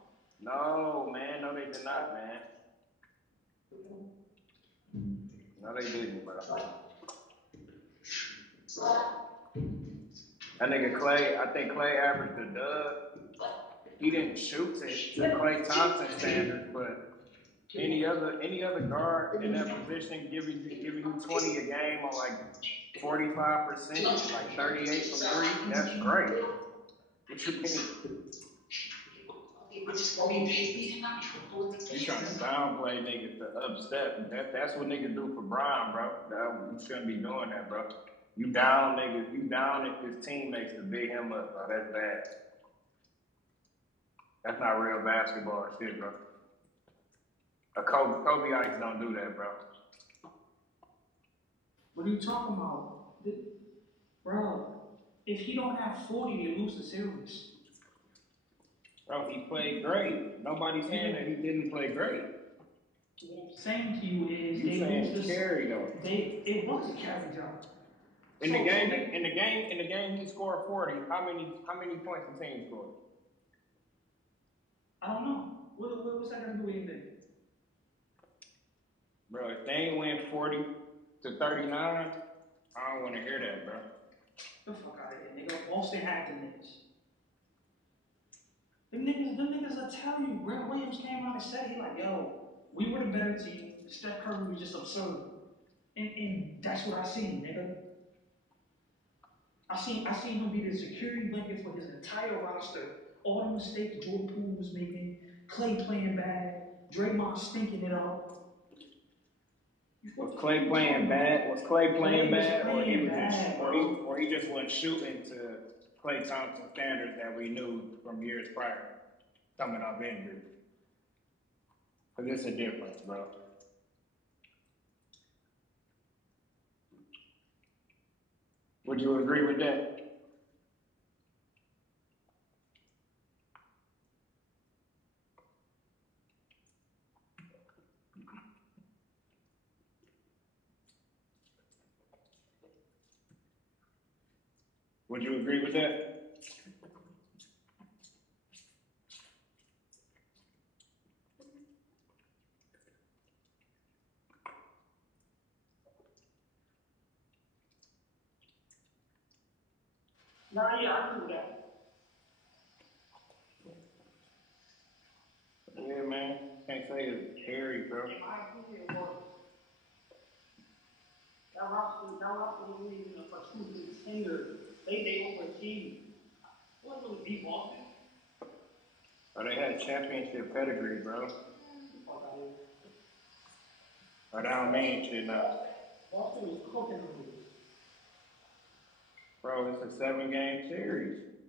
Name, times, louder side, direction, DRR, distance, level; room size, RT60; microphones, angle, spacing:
voice 1, 0.4-2.4 5.6-6.4 10.6-12.9 14.0-17.0 17.8-22.4 23.0-26.3 27.4-27.9 31.9-37.8 38.4-42.2 44.4-46.1 47.7-49.6 59.1-62.2 64.6-65.9 68.4-72.9 79.3-80.6 81.2-82.1 82.7-83.8 110.2-115.6 116.0-118.8 119.6-120.4 122.2-123.3 128.8-129.8 138.3-138.4 145.1-145.9 146.4-146.6 149.1-149.2 154.4-154.5 163.6-163.7 165.7-166.4 166.7-168.1 179.3-181.3 184.3-185.4 189.4-191.1, left 1 dB, 10° left, 2 dB, 0.8 m, -33 dB
voice 2, 8.0-8.3 8.7-9.1 9.5-10.5 13.4-13.5 14.9-15.4 15.7-16.5 17.7-18.1 19.3-19.8 21.3-21.5 22.1-22.2 22.6-23.0 23.9-26.5 27.3-27.9 28.7-29.2 29.5-32.5, left 2 dB, 65° left, -3 dB, 2.1 m, -35 dB
voice 3, 51.9-52.8 53.2-53.4 54.2-54.6 55.3-57.4 60.8-61.2 63.2-65.5 65.9-67.8 68.4-69.1 75.0-75.4 75.8-77.0 84.4-86.8 88.9-92.3 92.7-95.2 96.0-97.7 99.7-102.9 103.2-105.1 105.5-106.6 106.9-108.1 110.0-111.2 112.0-113.9 160.4-161.4 167.4-167.6 168.1-169.1 171.5-175.9 176.8-178.0 179.2-179.3 181.4-184.4 184.6-184.8 185.3-189.2, equal, 85° left, -3 dB, 2.2 m, -36 dB
10.5 x 4.7 x 3.4 m, 1.0 s
head